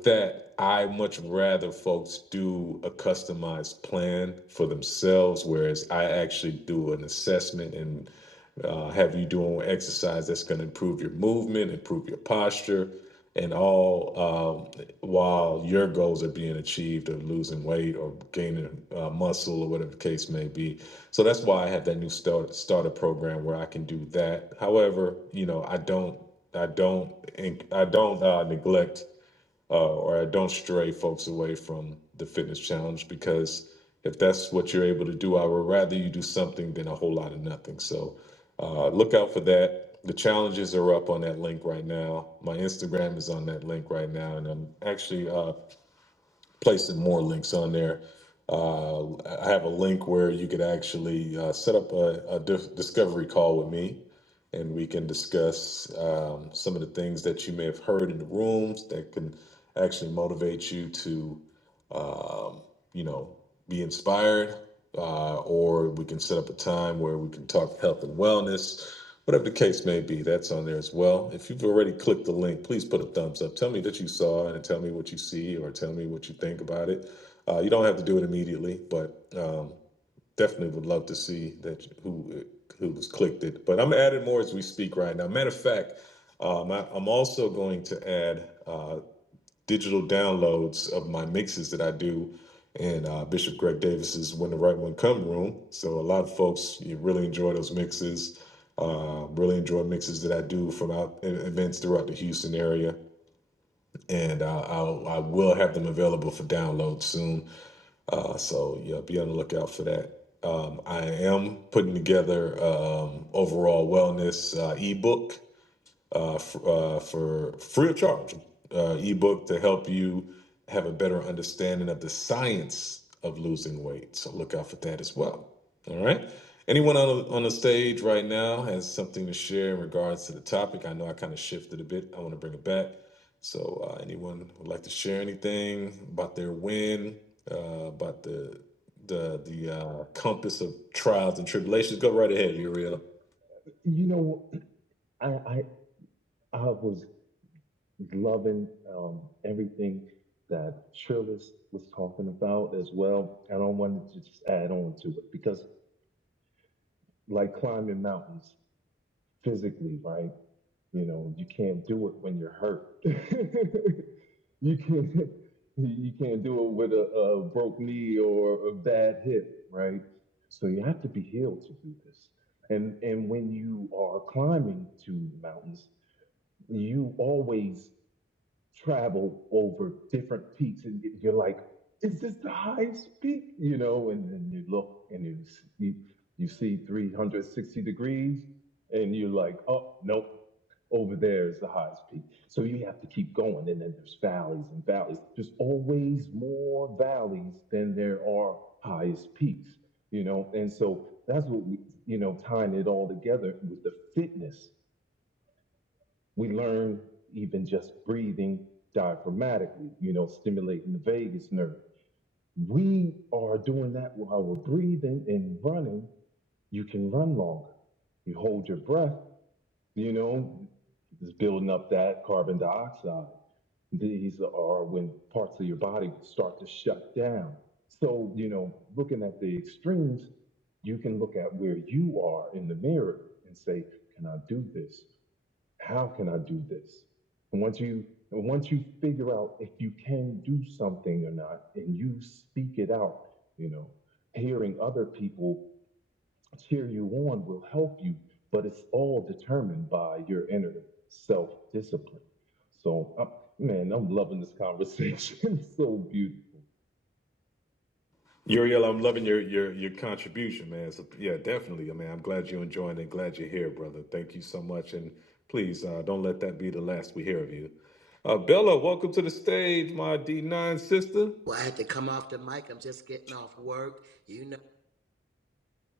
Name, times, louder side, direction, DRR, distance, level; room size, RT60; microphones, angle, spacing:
voice 1, 0.0-12.9 13.3-26.2 26.5-29.0 29.7-33.6 34.0-38.1 38.6-39.7 40.0-45.5 46.6-48.0 48.5-54.0 54.5-59.4 59.8-61.4 61.9-62.6 62.9-63.3 63.7-64.6 64.9-79.8 80.4-82.4 82.8-85.9 86.4-89.0 89.7-92.3 92.7-103.0 104.1-107.7 108.1-110.1 110.4-115.4 116.1-118.4 118.7-120.3 120.7-125.4 125.9-132.9 133.4-137.1 137.5-138.6 139.0-143.0 258.5-265.1 265.5-267.7 268.2-271.3, equal, 20° left, 11 dB, 1.1 m, -28 dB
voice 2, 143.8-144.6 145.2-145.6 146.5-147.0 148.0-150.0 150.5-155.6 157.3-158.4 159.4-160.3 160.9-164.0 164.6-165.3 165.8-169.4 169.7-170.0 170.5-171.6 171.8-171.9 172.7-175.8 176.7-177.8 178.8-181.5 182.0-184.8 185.1-186.0 186.4-188.4 188.9-190.2 190.9-192.2 192.5-198.6 198.8-199.6 200.1-201.0 201.3-201.8 202.1-203.8 204.1-204.7 206.4-207.0 207.3-208.6 208.9-211.8 212.6-216.1 216.7-217.6 218.3-219.1 220.0-220.7 221.2-223.3 223.9-227.5 228.0-230.2 230.8-233.1 233.4-233.8 234.2-235.0 235.8-236.8 237.5-238.0 238.3-243.1 243.6-243.9 244.3-245.6 246.6-248.2 248.5-250.8 251.1-251.5 251.7-252.0 252.8-253.3 253.6-256.3, right 2 dB, 45° right, 11 dB, 0.9 m, -30 dB
voice 3, 271.5-274.6, right 4 dB, 70° right, 9 dB, 1.0 m, -36 dB
23.0 x 18.0 x 9.7 m, 0.74 s
head